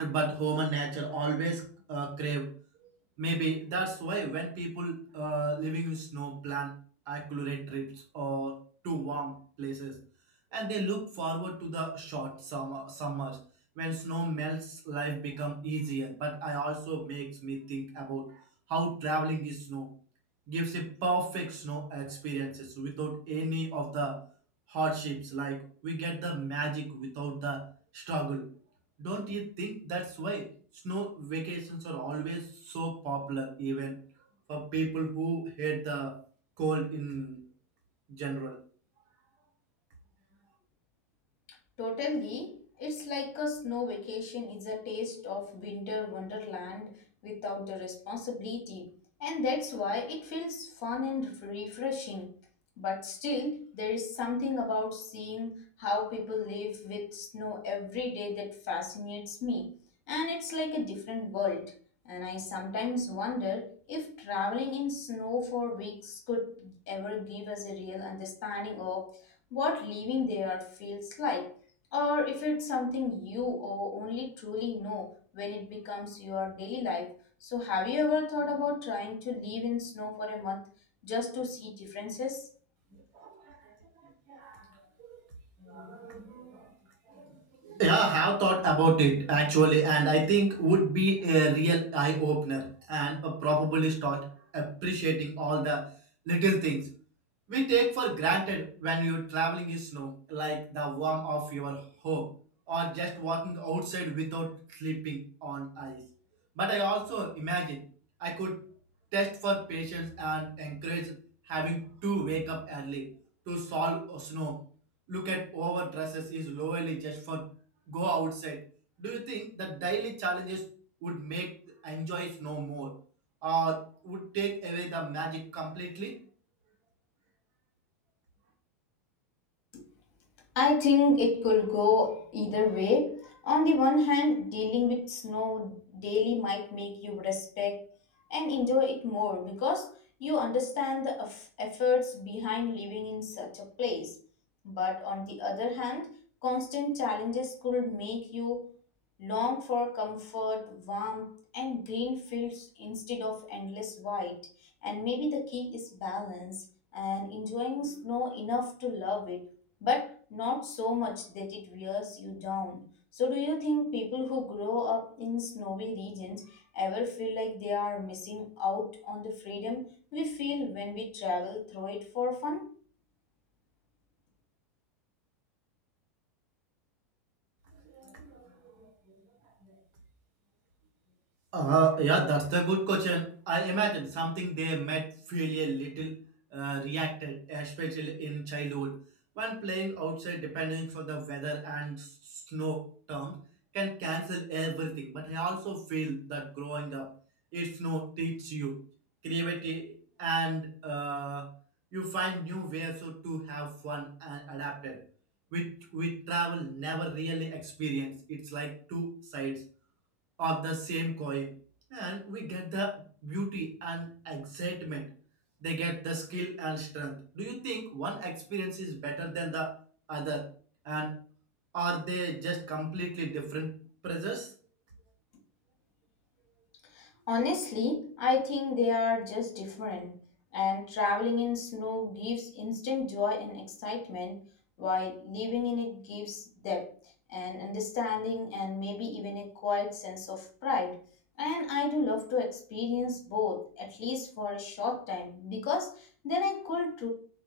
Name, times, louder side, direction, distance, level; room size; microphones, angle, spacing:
voice 1, 0.0-2.5 3.2-6.7 7.1-8.6 8.8-10.0 10.5-13.4 13.8-18.3 18.7-19.9 20.5-24.2 24.7-27.6 27.9-28.5 29.0-30.4 30.8-34.0 34.5-36.2 36.6-37.4 38.1-38.6 82.9-83.7 84.0-84.7 85.0-85.2 85.6-86.7 87.1-95.9 96.2-96.9 97.5-102.3 102.7-106.0 106.6-107.8 108.2-108.6 109.1-111.1 111.4-113.1 113.5-114.6 115.1-117.5 117.9-118.6 119.0-120.6 121.0-121.5 121.8-122.9 123.4-126.2 177.9-178.5 178.7-178.9 181.5-186.1 186.5-188.9 189.4-192.1 192.5-193.4 193.7-197.1 197.5-198.8 199.2-199.9 200.2-201.5 201.9-205.0 205.5-209.6 210.4-211.5 211.9-215.1 215.6-219.8 220.1-220.5 220.8-221.2 221.7-223.7 224.0-224.5, right 3 dB, 50° right, 1.0 m, -32 dB
voice 2, 41.8-48.9 49.2-52.3 52.8-59.7 60.1-61.7 62.0-69.1 69.5-71.5 71.9-77.1 77.4-80.6 81.0-82.5 129.7-129.8 130.5-137.8 138.3-139.9 140.2-144.1 144.6-146.1 146.4-148.6 149.2-154.4 154.6-156.6 156.9-159.4 159.8-162.8 163.1-172.6 226.9-230.2 230.5-234.4 234.8-236.9 237.3-241.0 241.4-247.1, left 4 dB, 50° left, 1.1 m, -32 dB
3.6 x 2.2 x 2.9 m
figure-of-eight pair, 90°, 8 cm